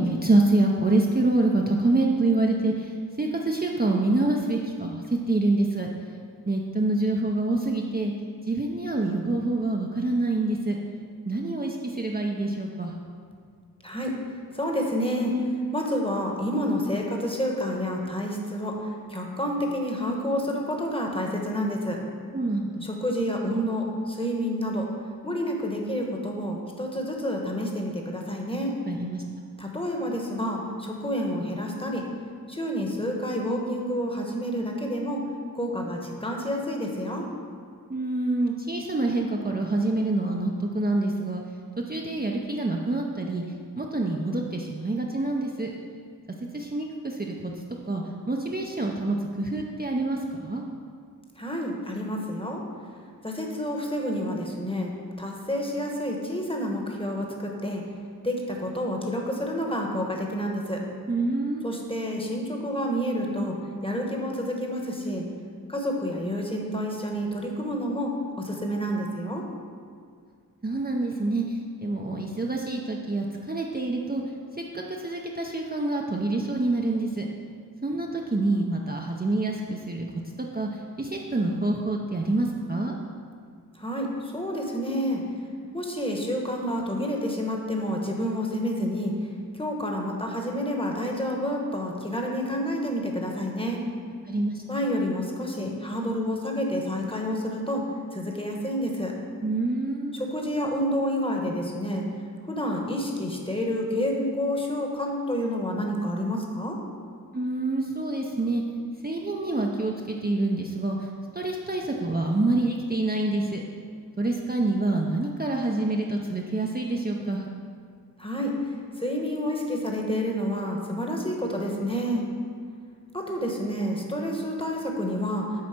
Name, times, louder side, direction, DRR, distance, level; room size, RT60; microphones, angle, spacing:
voice 1, 0.0-5.9 6.4-8.1 8.5-10.8 11.2-12.9 22.3-22.9 28.9-29.2 37.9-41.4 41.9-43.4 43.8-45.7 46.5-47.5 47.9-50.6 61.1-61.7 70.6-74.2 74.7-77.3 77.8-80.1 80.4-80.7 81.0-82.9 94.3-94.6 99.4-100.2 107.3-108.6 109.0-111.0 111.3-113.6 114.2-117.4, right 2 dB, 25° right, -1 dB, 0.5 m, -26 dB
voice 2, 13.8-14.1 14.5-15.3 15.7-18.8 19.1-22.0 22.8-24.9 25.2-28.7 29.6-32.0 32.5-35.2 35.5-37.3 51.4-52.6 53.2-54.9 55.2-57.8 58.2-60.8 61.6-63.5 63.8-65.2 65.7-68.1 68.4-69.4 83.8-85.2 85.7-89.1 89.6-93.8 94.7-97.8 98.1-99.1 100.1-102.1 102.5-106.8 118.2-118.5 119.0-122.2 123.1-125.4, equal, 15° left, 0 dB, 1.1 m, -29 dB
7.6 x 4.2 x 5.8 m, 2.1 s
wide cardioid pair, 45°, 35 cm